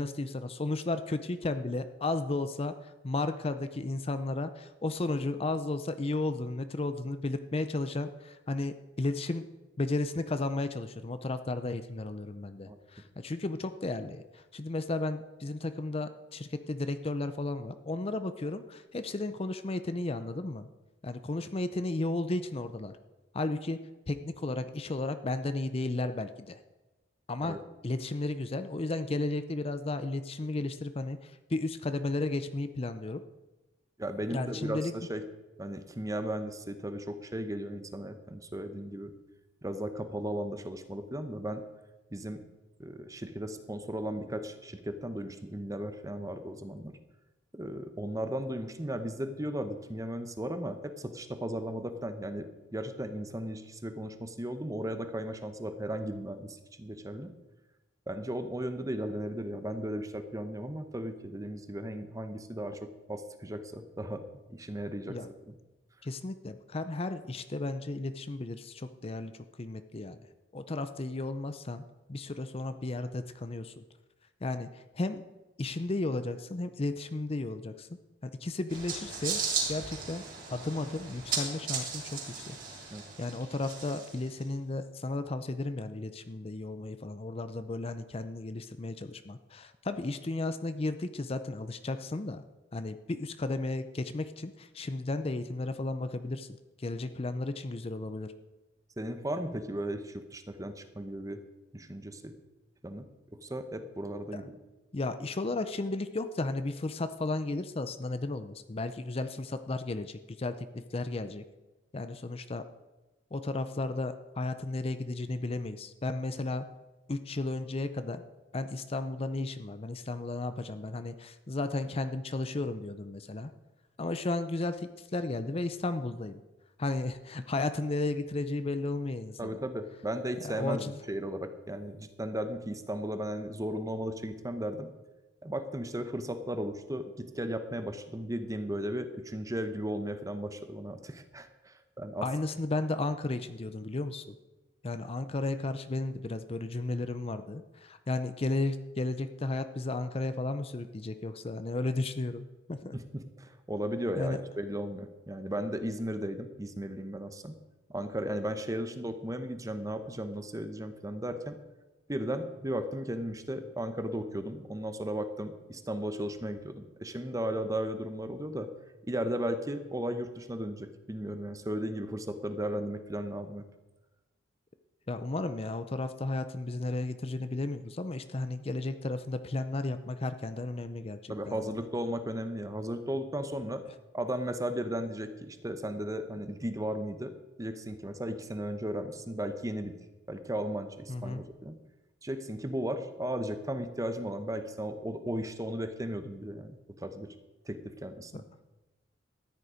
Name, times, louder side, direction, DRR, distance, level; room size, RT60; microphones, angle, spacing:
voice 1, 0.0-2.7 3.0-9.4 9.8-20.7 21.0-22.9 23.3-23.8 24.1-26.6 27.3-27.6 27.8-33.2 34.3-34.9 65.1-65.3 66.0-69.3 69.6-70.2 70.5-71.8 72.1-73.8 74.4-75.2 75.6-77.9 78.2-79.4 79.7-80.2 80.5-92.4 92.7-96.5 96.8-98.3 104.3-104.5 104.9-111.4 111.9-112.6 113.3-116.6 117.1-118.2 118.5-123.5 124.0-126.4 126.8-129.5 130.6-131.0 142.2-144.4 144.8-153.0 154.2-154.4 175.1-181.7 191.1-191.4 198.3-198.4, left 2 dB, 30° left, 11 dB, 0.5 m, -34 dB
voice 2, 34.0-35.2 35.6-39.2 39.6-41.6 42.1-42.4 42.8-47.0 47.5-57.3 58.1-64.2 64.5-65.2 65.5-65.6 82.9-83.0 99.0-101.4 101.7-102.4 102.8-103.0 103.4-104.6 129.4-134.9 135.4-142.3 152.9-157.6 157.9-161.6 162.1-168.7 169.0-173.6 181.3-183.8 184.1-187.3 187.6-189.9 190.3-191.8 192.2-197.3 197.7-198.4, equal, 15° right, 9 dB, 0.9 m, -36 dB
sound 1, 78.7-84.4, right 5 dB, 45° right, 3.5 m, -36 dB
13.5 x 9.7 x 5.0 m, 1.1 s
head